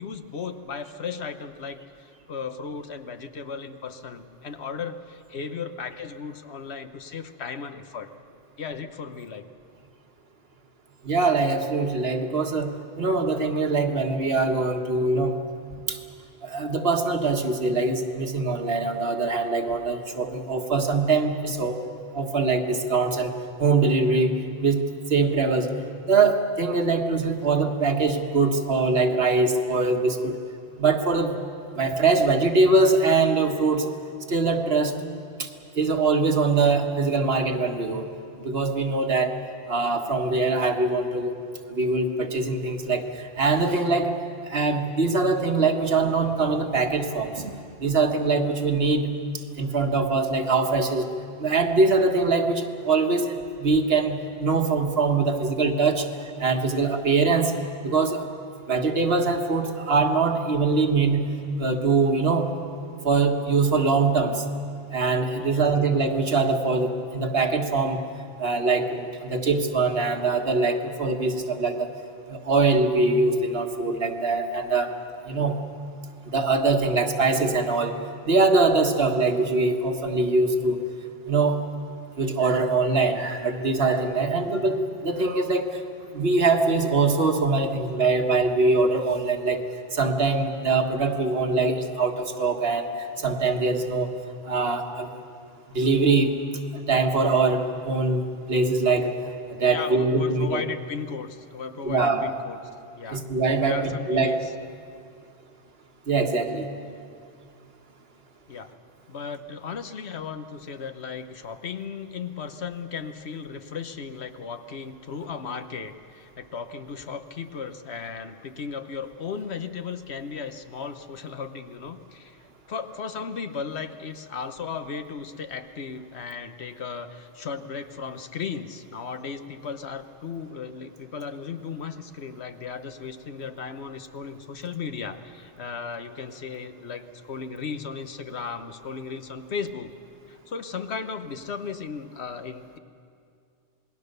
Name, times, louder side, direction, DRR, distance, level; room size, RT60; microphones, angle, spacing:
voice 1, 0.0-8.1 8.6-9.5 65.4-65.6 99.7-102.6 102.9-103.2 103.6-104.5 108.5-108.7 109.1-122.4 122.7-139.9 140.3-142.8, left 6 dB, 70° left, 9 dB, 1.2 m, -36 dB
voice 2, 11.0-15.4 15.9-16.0 16.4-21.8 22.1-23.3 23.6-24.8 25.1-25.7 26.1-30.4 30.8-31.4 31.7-33.9 34.3-34.9 35.4-35.5 35.8-38.1 38.4-39.4 39.7-41.3 41.7-49.1 49.6-51.1 51.4-56.1 56.4-57.5 57.8-58.3 58.7-61.2 61.6-62.5 63.0-64.4 64.9-68.0 68.4-71.9 72.3-74.9 75.3-75.6 76.3-78.0 78.2-80.8 81.3-81.6 82.2-85.8 86.1-89.6 89.9-94.1 94.4-95.1 95.7-96.3 96.9-99.1 99.6-100.6 101.8-102.3 103.1-104.4 106.1-106.7, right 3 dB, 65° right, 5 dB, 1.7 m, -23 dB
27.5 x 20.5 x 6.7 m, 2.4 s
omnidirectional pair, 1.1 m